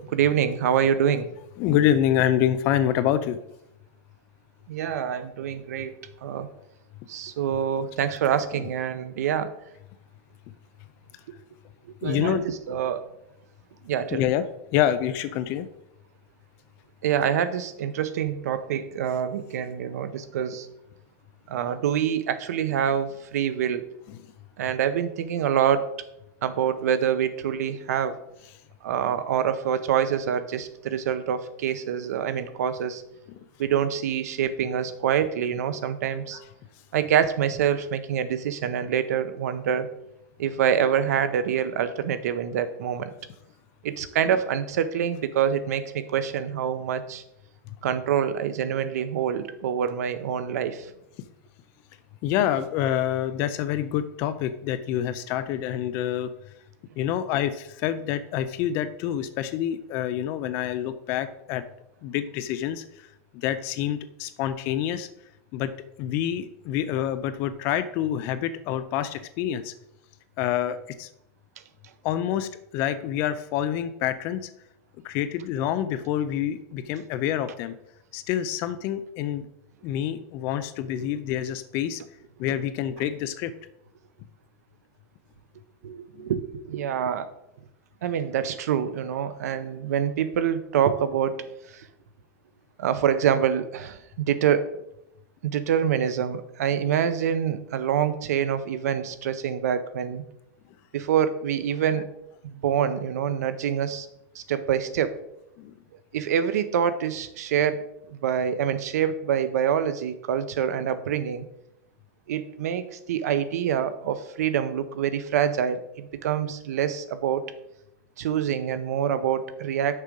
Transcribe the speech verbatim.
Good evening. How are you doing? Good evening. I'm doing fine. What about you? Yeah, I'm doing great. Uh, so thanks for asking. And yeah, I You had know, this. Uh, yeah, tell yeah, me. yeah, yeah. You should continue. Yeah, I had this interesting topic. Uh, we can you know discuss. Uh, do we actually have free will? And I've been thinking a lot about whether we truly have, uh, or if our choices are just the result of cases, uh, I mean, causes we don't see shaping us quietly. You know, sometimes I catch myself making a decision and later wonder if I ever had a real alternative in that moment. It's kind of unsettling because it makes me question how much control I genuinely hold over my own life. Yeah, uh, that's a very good topic that you have started, and uh, you know, I felt that I feel that too, especially uh, you know when I look back at big decisions that seemed spontaneous, but we we uh, but were tried to habit our past experience. Uh, it's almost like we are following patterns created long before we became aware of them. Still, something in me wants to believe there's a space where we can break the script. Yeah, I mean, that's true, you know. And when people talk about, uh, for example, deter- determinism, I imagine a long chain of events stretching back when, before we even born, you know, nudging us step by step. If every thought is shared by, I mean, shaped by biology, culture, and upbringing, it makes the idea of freedom look very fragile. It becomes less about choosing and more about reacting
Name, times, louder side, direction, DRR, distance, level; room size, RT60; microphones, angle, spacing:
voice 1, 0.1-1.3 4.7-5.9 6.2-6.5 7.1-9.5 12.0-13.1 13.8-14.3 17.0-20.7 21.5-23.8 24.6-25.9 26.4-28.2 28.8-33.0 33.6-36.4 36.9-39.9 40.4-43.1 43.8-47.2 47.8-50.9 80.9-81.1 85.8-87.3 88.0-91.4 91.7-91.8 92.8-94.7 95.4-100.2 100.9-102.1 102.4-104.1 104.3-105.2 106.1-111.4 112.3-117.4 118.2-119.9, right 9 dB, 75° right, 12 dB, 0.7 m, -26 dB
voice 2, 1.6-3.4 12.0-12.5 14.1-14.4 14.7-15.7 24.1-24.2 52.2-56.3 57.0-61.6 62.0-62.8 63.3-65.1 65.5-65.7 66.0-69.7 70.4-71.1 72.0-74.5 75.0-77.8 78.1-79.4 79.8-82.0 82.4-83.5 86.2-86.3 105.6-105.7, left 11 dB, 25° left, 12 dB, 0.3 m, -27 dB
6.5 x 4.8 x 5.2 m, 0.80 s
supercardioid pair, 180°, 9 cm